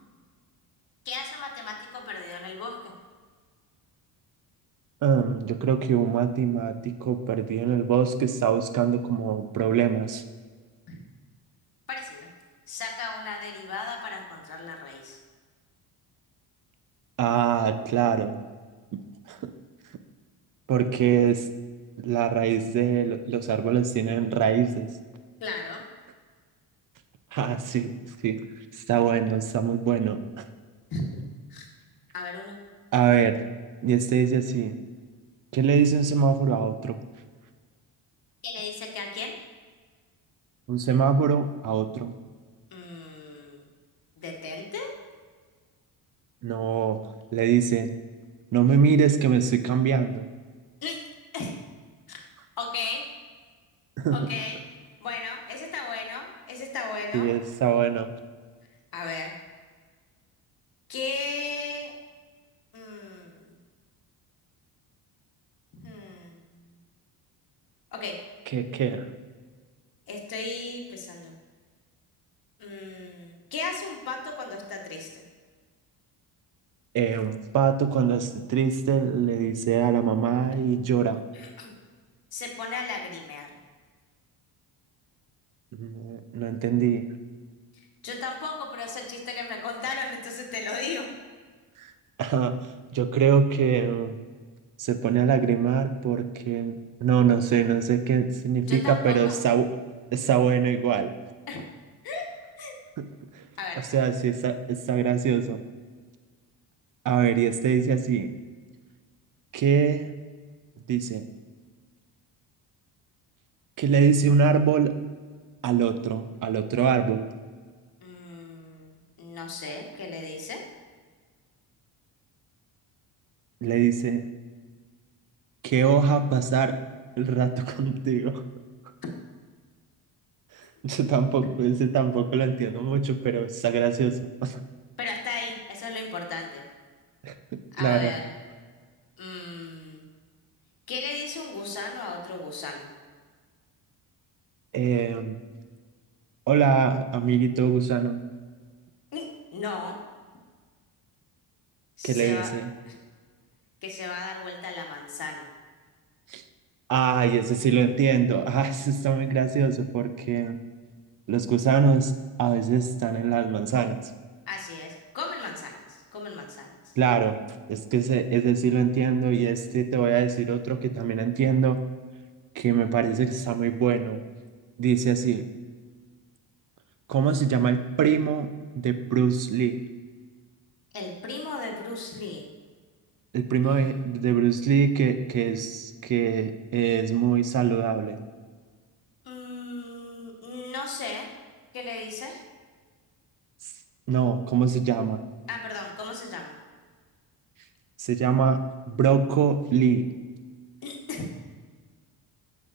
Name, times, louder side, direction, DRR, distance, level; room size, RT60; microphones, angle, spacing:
voice 1, 1.0-2.9 10.9-11.0 11.9-12.3 12.7-15.2 25.4-25.8 30.9-31.2 31.5-31.7 32.1-32.6 38.4-39.4 42.7-43.7 44.2-44.9 50.8-51.0 51.3-51.5 52.1-52.2 52.6-53.1 54.1-54.6 55.0-57.3 58.9-59.3 60.9-61.9 62.7-63.6 65.7-66.5 67.9-68.1 70.1-71.4 72.6-75.3 81.3-81.7 82.3-83.5 88.0-91.1 98.6-99.4 101.5-101.6 102.0-102.3 102.6-102.7 103.6-103.8 118.0-120.6 135.0-136.6 137.7-138.3 139.2-140.0 140.9-142.9 149.1-149.3 149.5-150.0 152.0-152.5 152.9-153.0 153.8-155.5 164.5-166.9 180.9-182.5 183.6-183.9 189.2-191.3 191.7-192.3 195.5-196.6 200.8-201.3, left 4 dB, 45° left, 2 dB, 1.3 m, -35 dB
voice 2, 5.0-10.2 17.2-18.4 18.9-19.0 19.3-19.4 20.7-21.4 22.0-24.9 27.3-27.9 28.2-28.4 28.7-30.4 32.9-33.4 33.8-34.8 35.5-37.0 40.7-42.1 46.4-47.0 47.3-47.9 48.5-50.3 54.0-54.3 57.1-58.1 68.5-69.1 76.9-81.2 85.7-87.0 91.8-91.9 92.2-92.6 92.9-94.2 94.8-99.7 100.1-101.1 103.0-103.1 103.9-105.6 107.0-108.3 109.5-110.1 110.9-111.2 113.8-114.9 115.6-117.3 123.6-124.3 125.6-126.7 127.2-128.4 130.8-134.6 137.2-137.3 137.8-138.1 144.7-145.4 146.5-148.2 152.0-152.7 156.3-156.4 156.9-160.6 161.3-162.1 162.4-164.0 167.0-167.4 167.7-171.8 172.6-174.2 174.8-175.4 177.1-178.5 178.8-179.8 183.3-188.2 194.1-195.2 198.0-198.6 198.9-200.1, right 7 dB, 40° right, 10 dB, 0.6 m, -23 dB
7.8 x 5.2 x 2.5 m, 1.5 s
supercardioid pair, 65°, 50 cm